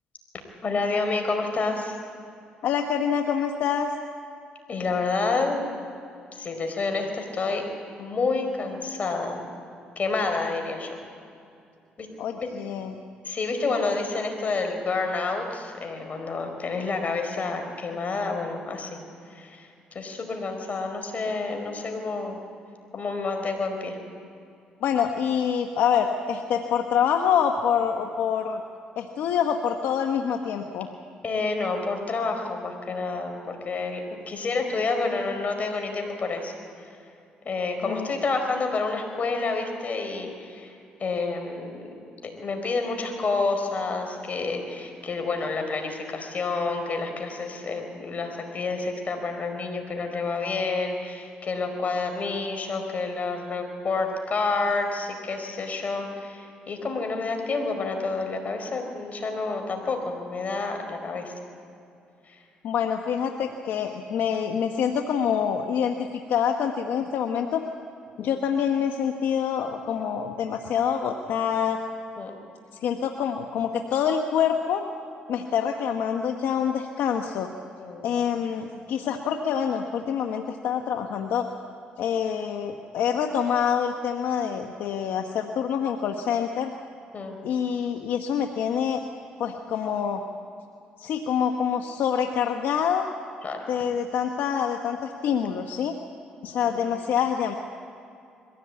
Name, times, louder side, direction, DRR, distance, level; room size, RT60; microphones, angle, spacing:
voice 1, 0.6-2.0 4.7-5.6 6.3-7.6 8.0-9.4 10.0-11.0 12.0-12.1 12.3-12.5 13.2-19.0 19.3-22.4 22.9-24.0 31.2-36.5 37.4-41.9 42.2-61.3 62.3-62.4 68.2-68.3 72.2-72.3 77.8-78.1 87.1-87.4 93.4-93.6 96.6-96.7, left 3 dB, 45° left, 4 dB, 4.5 m, -29 dB
voice 2, 2.6-3.9 12.2-13.0 24.8-28.6 29.0-30.9 37.8-38.1 62.6-67.6 68.2-71.8 72.8-74.9 75.3-77.5 78.0-81.5 82.0-86.7 87.4-89.0 89.4-90.2 91.0-93.0 93.7-95.9 96.4-97.6, left 8 dB, 75° left, 4 dB, 1.1 m, -26 dB
22.0 x 15.5 x 8.6 m, 2.5 s
supercardioid pair, 65°, 3 cm